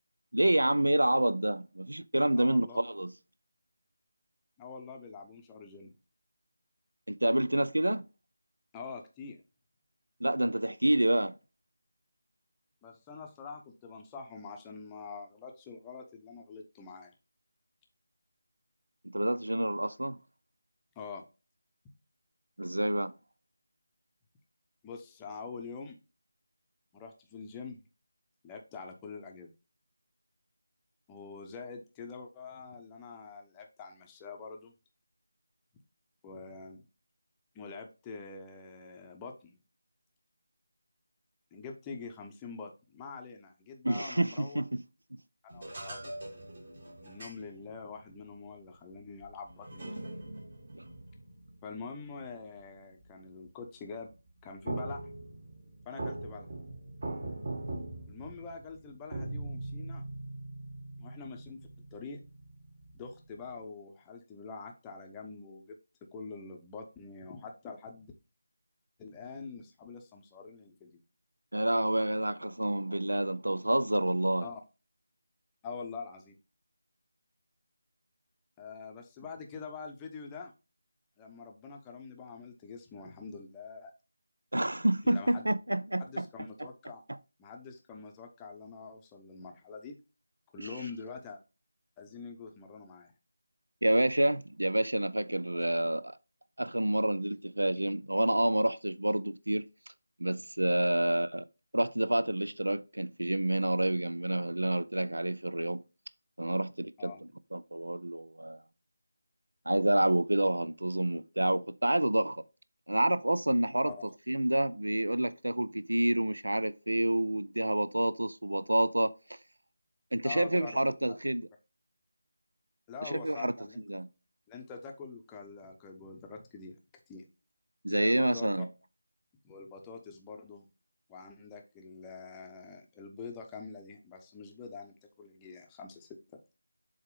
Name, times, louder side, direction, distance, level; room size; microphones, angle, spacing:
voice 1, 0.3-3.1 7.1-8.1 10.2-11.4 19.0-20.2 22.6-23.1 43.8-44.8 50.7-50.9 71.5-74.5 84.5-86.3 90.6-90.7 93.8-96.2 96.6-99.7 100.2-101.4 101.7-105.8 106.4-107.1 107.5-108.6 109.7-112.4 112.9-113.9 114.3-119.4 120.1-121.5 123.0-123.5 123.9-124.1 127.8-128.7, right 1 dB, 70° right, 0.4 m, -28 dB
voice 2, 2.4-2.8 4.6-5.9 8.7-9.4 12.8-17.1 21.0-21.2 24.8-26.0 26.9-27.8 28.4-29.5 31.1-34.7 36.2-36.8 37.5-39.6 41.5-44.6 45.4-46.1 47.0-49.9 51.6-54.1 54.4-55.1 55.9-56.5 58.1-60.0 61.0-61.6 61.9-62.2 62.9-65.8 66.1-68.1 69.0-71.0 74.4-74.6 75.6-76.4 78.6-80.5 81.2-83.9 85.0-85.5 86.0-87.0 87.4-90.0 90.5-91.4 92.0-93.1 100.9-101.2 107.0-107.2 113.8-114.1 120.2-121.2 122.9-123.8 124.5-126.8 127.1-127.2 127.9-128.7 129.4-130.7 131.1-136.1, left 4 dB, 10° left, 0.7 m, -45 dB
sound 1, 45.5-48.3 49.0-52.7 53.0-53.5 54.1-63.6, right 2 dB, 45° right, 1.9 m, -42 dB
7.4 x 3.0 x 4.8 m
figure-of-eight pair, 160°, 0 cm